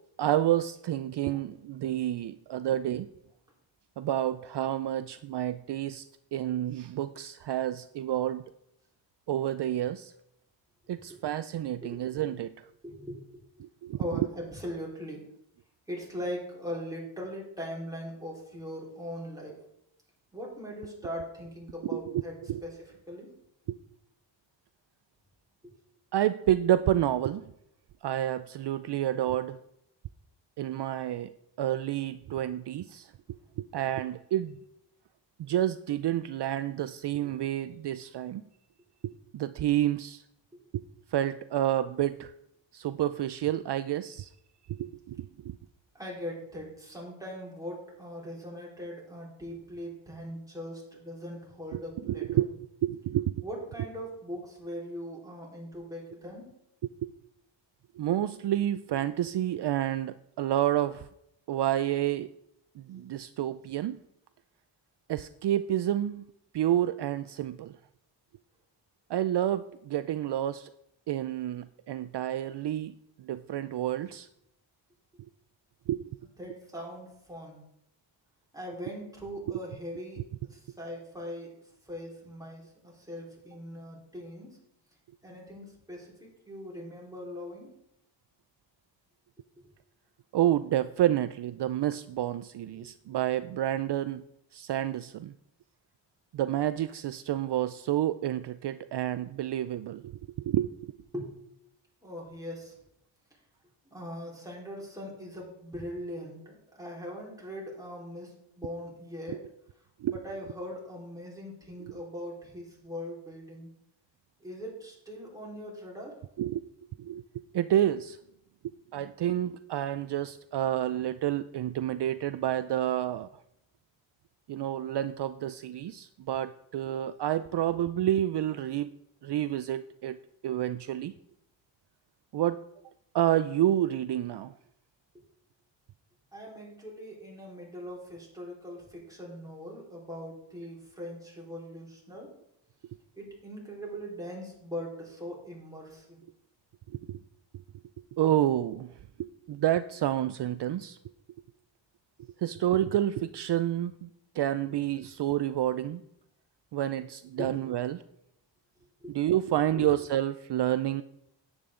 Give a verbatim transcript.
I was thinking the other day about how much my taste in books has evolved over the years. It's fascinating, isn't it? Oh, absolutely. It's like a literally timeline of your own life. What made you start thinking about that specifically? I picked up a novel I absolutely adored in my early twenties, and it just didn't land the same way this time. The themes felt a bit superficial, I guess. I get that sometimes what uh, resonated uh, deeply then just doesn't hold up later. What kind of books were you uh, into back then? Mostly fantasy and a lot of Y A dystopian escapism, pure and simple. I loved getting lost in entirely different worlds. That sound fun. I went through a heavy sci-fi phase myself in uh, teens. Anything specific you remember loving? Oh, definitely the Mistborn series by Brandon Sanderson. The magic system was so intricate and believable. Oh yes, uh, Sanderson is a brilliant. I haven't read uh, Mistborn yet, but I've heard amazing thing about his world building. Is it still on your radar? It is. I think I am just a little intimidated by the you know length of the series, but uh, I probably will re- revisit it eventually. What are you reading now? I am actually in the middle of historical fiction novel about the French Revolution. It incredibly dense but so immersive. Oh, that sounds intense. Historical fiction can be so rewarding when it's done well. Do you find yourself learning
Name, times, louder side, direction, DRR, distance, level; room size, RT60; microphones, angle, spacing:
voice 1, 0.2-3.1 4.0-8.4 9.3-10.1 10.9-12.7 13.6-14.3 21.9-22.2 22.5-22.6 23.7-23.8 26.1-27.5 28.0-29.6 30.6-34.6 35.4-38.4 39.0-40.2 40.7-40.8 41.1-42.3 42.7-44.3 44.7-45.6 51.7-52.5 52.8-53.4 56.8-57.1 58.0-61.1 61.5-62.3 62.8-64.0 65.1-66.3 66.5-67.7 69.1-70.7 71.1-74.3 75.9-76.1 79.5-79.6 90.3-94.2 94.5-95.3 96.3-101.0 109.3-109.4 110.0-110.2 111.8-111.9 116.4-116.6 117.0-118.2 118.9-123.3 124.5-128.9 129.2-130.2 130.4-131.1 132.3-132.6 133.1-134.5 146.9-147.2 148.1-148.9 149.2-151.0 152.4-154.1 154.4-156.0 156.7-158.0 159.1-161.0, right 12 dB, 65° right, 13 dB, 0.5 m, -29 dB
voice 2, 12.8-13.2 14.0-15.2 15.9-19.6 20.3-22.3 22.6-22.8 23.1-23.3 25.6-25.7 40.5-40.6 45.9-52.4 53.4-56.5 62.9-63.0 74.0-74.1 76.4-77.6 78.5-80.2 80.5-81.5 81.9-84.6 85.2-87.7 92.7-92.9 101.1-101.3 102.0-102.7 103.9-109.4 110.0-113.7 114.4-116.2 136.3-142.3 143.2-146.2 157.4-157.5 159.0-159.2 159.7-159.8, equal, 10° right, -4 dB, 4.1 m, -40 dB
10.5 x 8.9 x 3.8 m, 0.78 s
cardioid pair, 80°, 45 cm